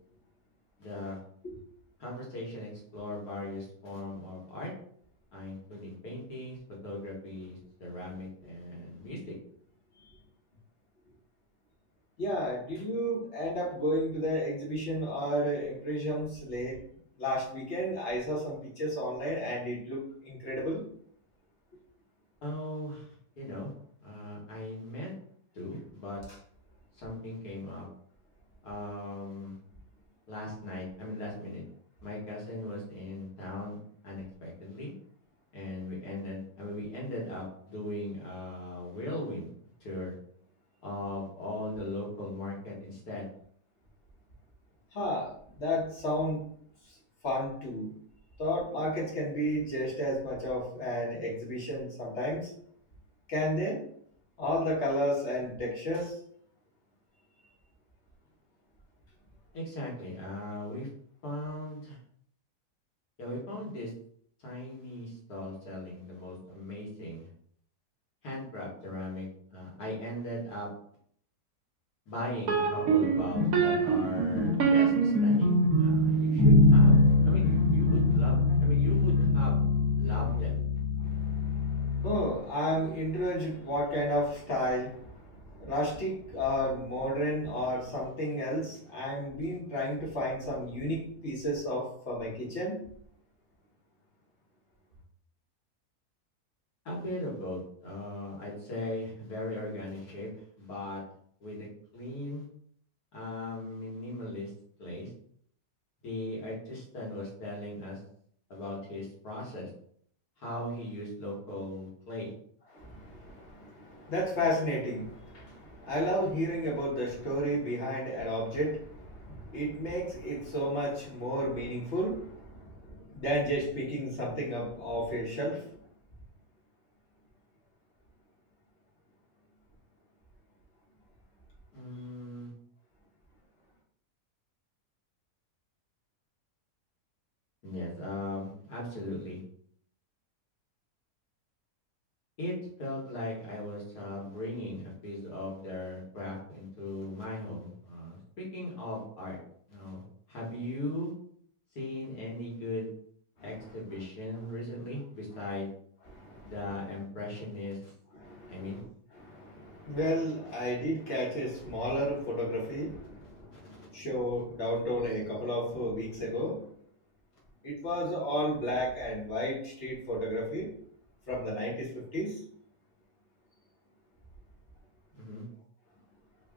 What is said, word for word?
The conversation explored various forms of art, uh, including paintings, photography, ceramics, and music. Yeah, did you end up going to the exhibition or impressions late last weekend? I saw some pictures online and it looked incredible. Oh, you know, uh, I meant to, but something came up um, last night. I mean, last minute. My cousin was in town unexpectedly, and we ended. I mean, we ended up doing a whirlwind tour of all the local market instead. Ha, that sounds fun too. Thought markets can be just as much of an exhibition sometimes, can they? All the colors and textures. Exactly. Uh, we found yeah, we found this tiny stall selling the most amazing handcraft ceramics. Uh, I ended up buying a couple of bowls that are just stunning. Uh, you should have. I mean, you, you would love. I mean, you would have loved them. Oh, I'm intrigued what kind of style. Rustic or modern or something else. I'm been trying to find some unique pieces of for my kitchen. A bit of both. Uh, I'd say very organic shape, but with a clean, um, minimalist glaze. The artisan was telling us about his process, how he used local clay. That's fascinating. I love hearing about the story behind an object. It makes it so much more meaningful than just picking something up off a shelf. Mm, yes, um, absolutely. It felt like I was uh, bringing a piece of their craft into my home. Uh, speaking of art, now, have you seen any good exhibition recently besides the Impressionists? I mean, Well, I did catch a smaller photography show downtown a couple of uh, weeks ago. It was all black and white street photography from the nineties fifties. mhm.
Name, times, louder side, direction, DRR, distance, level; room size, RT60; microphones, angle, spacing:
voice 1, 0.8-1.2 2.0-4.7 5.3-6.6 6.8-9.4 22.4-23.1 23.4-23.7 24.0-25.1 25.5-26.2 27.0-27.9 28.6-29.6 30.3-31.6 32.0-33.8 34.0-34.9 35.5-39.5 39.8-40.1 40.8-43.3 59.5-60.9 61.2-62.0 63.2-63.9 64.4-67.3 68.2-70.7 72.1-79.6 80.0-80.6 96.9-100.3 100.6-101.0 101.4-101.7 101.9-102.5 103.1-104.5 104.8-105.1 106.0-108.0 108.5-109.7 110.4-112.3 131.7-132.5 137.6-139.4 142.4-149.4 149.7-150.0 150.3-151.1 151.8-152.9 153.4-155.7 156.4-157.9 158.5-158.8 163.5-163.9 175.1-175.4, left 1 dB, 70° left, -3 dB, 1.7 m, -38 dB
voice 2, 12.2-16.8 17.2-20.9 44.9-46.4 47.2-47.9 48.4-52.5 53.3-53.8 54.4-56.2 76.0-76.3 81.0-92.8 112.7-125.8 153.4-153.5 156.1-156.5 158.2-158.8 159.1-166.6 167.6-170.7 171.3-172.4, equal, 50° left, -4 dB, 1.2 m, -32 dB
sound 1, 72.4-82.2, left 1 dB, 70° right, 1.1 m, -24 dB
3.5 x 2.3 x 3.5 m, 0.63 s
omnidirectional pair, 1.7 m